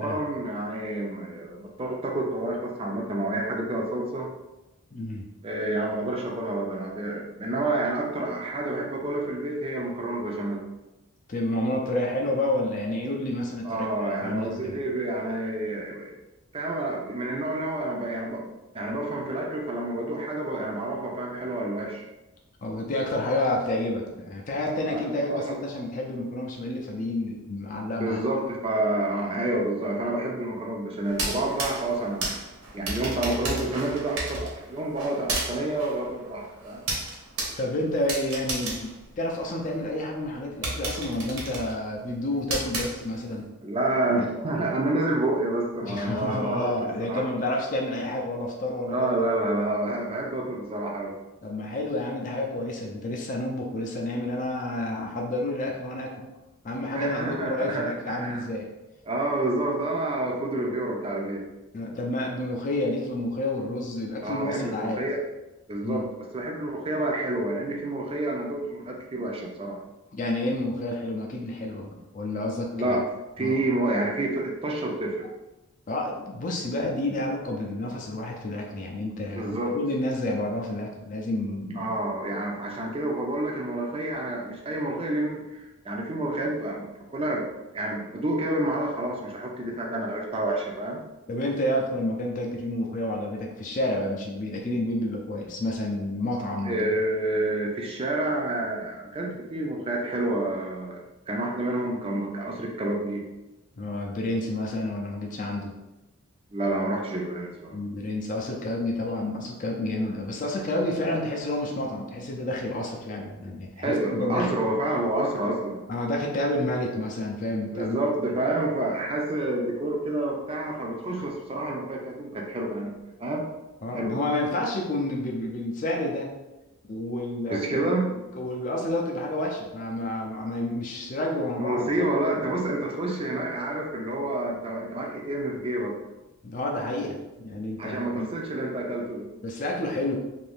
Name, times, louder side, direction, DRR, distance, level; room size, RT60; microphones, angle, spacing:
voice 1, 0.0-4.3 5.4-10.7 13.6-16.1 16.5-22.1 24.8-25.5 28.0-32.3 32.7-36.8 43.6-46.7 47.1-47.2 48.9-51.2 56.9-58.5 59.1-61.4 64.2-65.2 65.7-69.8 72.7-73.0 73.4-75.3 79.3-79.8 81.7-87.5 87.7-91.0 96.6-103.3 106.5-107.8 113.8-115.8 117.7-123.4 123.9-124.1 127.5-128.2 131.6-136.0 137.8-139.3, right 1 dB, 25° right, 0 dB, 0.4 m, -29 dB
voice 2, 4.9-5.2 11.3-14.8 22.6-28.2 37.6-38.9 39.2-43.5 45.8-49.1 51.4-56.3 56.6-58.7 61.7-65.0 65.8-66.0 70.1-73.0 73.4-73.6 75.9-81.9 91.3-96.8 103.8-105.7 107.7-114.6 115.9-118.3 121.2-121.3 123.8-126.3 126.9-132.1 136.4-138.3 139.4-140.2, left 1 dB, 35° left, -1 dB, 0.4 m, -30 dB
sound 1, 31.1-39.8 40.2-40.3 40.6-43.4, right 2 dB, 75° right, 0.8 m, -33 dB
2.7 x 2.5 x 3.4 m, 1.0 s
head